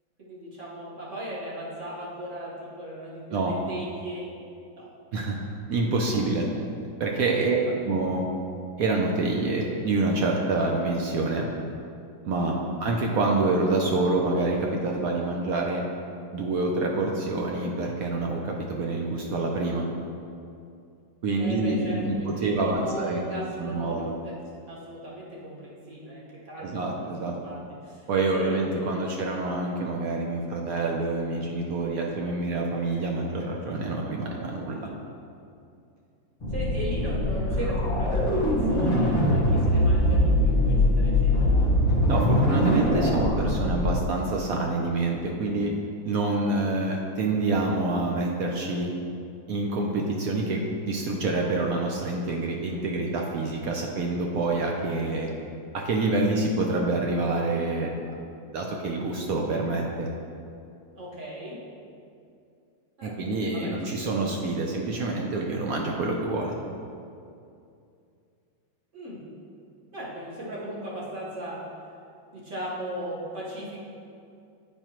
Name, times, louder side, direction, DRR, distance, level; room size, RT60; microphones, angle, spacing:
voice 1, 0.2-4.3 4.8-4.9 7.5-7.6 21.4-22.5 22.8-24.3 24.7-26.7 27.0-29.1 36.5-41.7 60.9-61.6 63.0-63.8 68.9-69.2 69.9-71.6 72.3-73.8, equal, 40° right, -6 dB, 1.5 m, -37 dB
voice 2, 5.7-6.5 7.0-7.6 7.8-8.3 8.8-11.5 12.2-15.8 16.3-19.9 21.2-24.1 26.6-27.3 28.1-34.8 42.1-45.7 46.0-48.9 49.5-50.6 50.8-55.3 55.7-57.9 58.5-60.1 63.0-66.5, right 2 dB, 75° right, 0 dB, 0.8 m, -27 dB
sound 1, 36.4-44.0, left 1 dB, 20° left, 1.0 m, -22 dB
9.9 x 4.3 x 3.0 m, 2.5 s
omnidirectional pair, 2.1 m